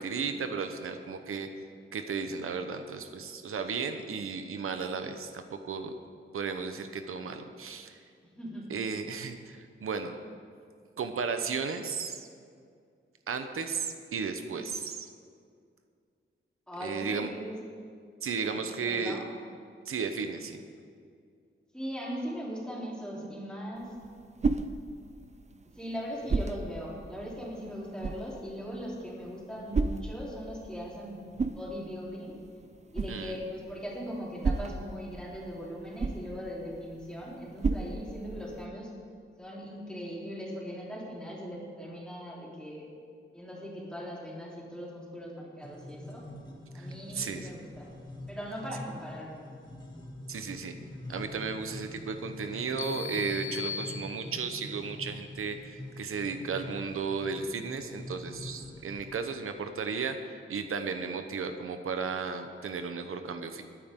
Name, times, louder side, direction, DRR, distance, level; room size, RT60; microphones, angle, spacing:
voice 1, 0.0-1.5 1.9-5.9 6.3-8.0 8.7-10.2 11.0-12.3 13.3-15.1 16.8-17.3 18.2-19.2 19.9-20.6 33.1-33.3 46.7-46.9 47.1-47.5 50.3-50.7 51.1-63.6, right 5 dB, 90° right, 7 dB, 1.0 m, -34 dB
voice 2, 8.3-8.7 16.7-17.7 18.5-19.3 21.7-23.9 25.7-31.2 31.5-32.4 32.9-38.9 39.4-42.9 43.3-46.2 46.7-47.9 48.3-49.5, equal, 5° left, -5 dB, 3.5 m, -39 dB
sound 1, 23.8-38.7, right 4 dB, 35° right, 0.6 m, -36 dB
sound 2, 45.6-59.0, left 1 dB, 20° left, 2.0 m, -44 dB
sound 3, 52.8-54.7, left 8 dB, 70° left, 0.5 m, -39 dB
21.5 x 9.3 x 3.8 m, 2.3 s
wide cardioid pair, 115°, 21 cm